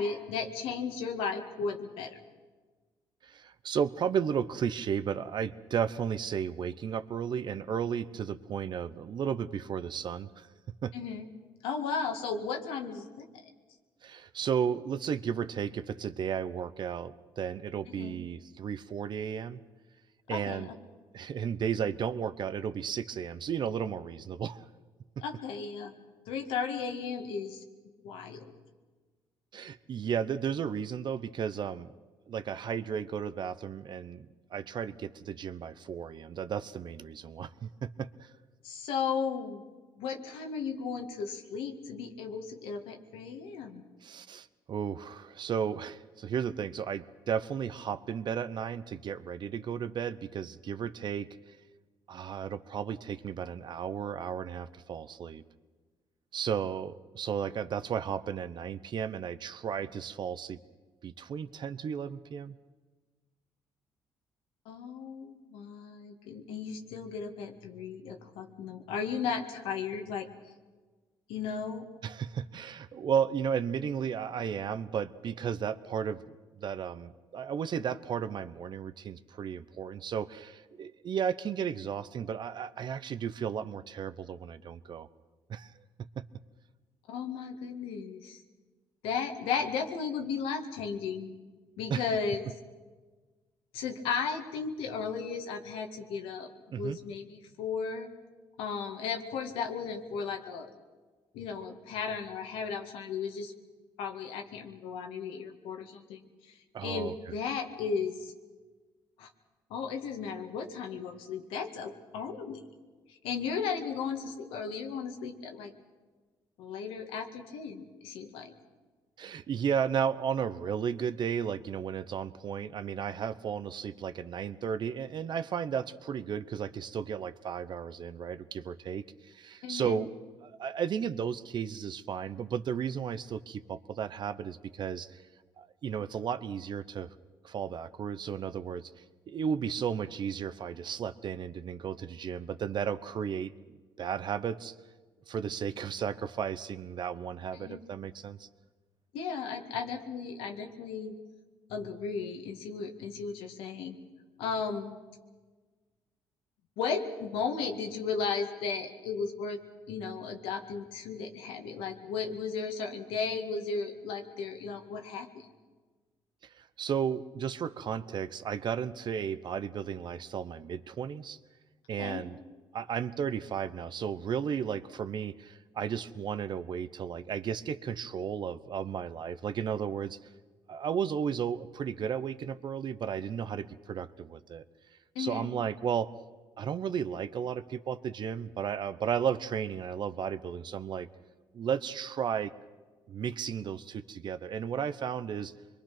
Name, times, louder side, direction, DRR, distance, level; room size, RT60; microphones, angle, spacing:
voice 1, 0.0-2.2 10.9-11.3 11.6-13.5 17.9-18.2 20.3-20.8 25.2-25.9 26.3-27.6 28.0-28.5 38.6-39.7 40.0-43.8 64.7-70.3 71.3-71.8 87.1-88.4 89.0-91.3 91.8-92.5 93.7-96.5 96.8-98.1 98.6-100.7 101.3-103.5 104.0-108.3 109.2-109.3 109.7-112.6 113.1-115.7 116.6-118.5 129.6-130.0 147.5-147.8 149.1-151.1 151.7-154.0 154.4-154.9 156.8-159.6 159.9-165.5 172.0-172.2 185.2-185.5, left 5 dB, 90° left, 5 dB, 2.1 m, -35 dB
voice 2, 3.2-10.5 10.8-10.9 14.0-19.6 20.3-20.7 21.1-24.6 25.2-25.3 29.5-31.9 32.3-34.3 34.5-38.3 44.0-51.6 52.1-55.4 56.3-60.6 61.0-62.6 72.0-76.2 76.5-85.1 85.5-85.7 86.2-86.3 91.9-92.0 96.7-97.0 106.7-107.3 119.2-130.1 130.4-135.2 135.6-137.2 137.4-138.9 139.3-144.7 145.3-148.5 166.5-171.4 171.9-172.4 172.7-180.2 180.7-184.6 185.2-186.1 186.6-191.1 191.5-192.5 193.1-195.5, right 7 dB, 55° right, 13 dB, 1.0 m, -34 dB
25.5 x 22.5 x 6.1 m, 1.3 s
cardioid pair, 80°, 9 cm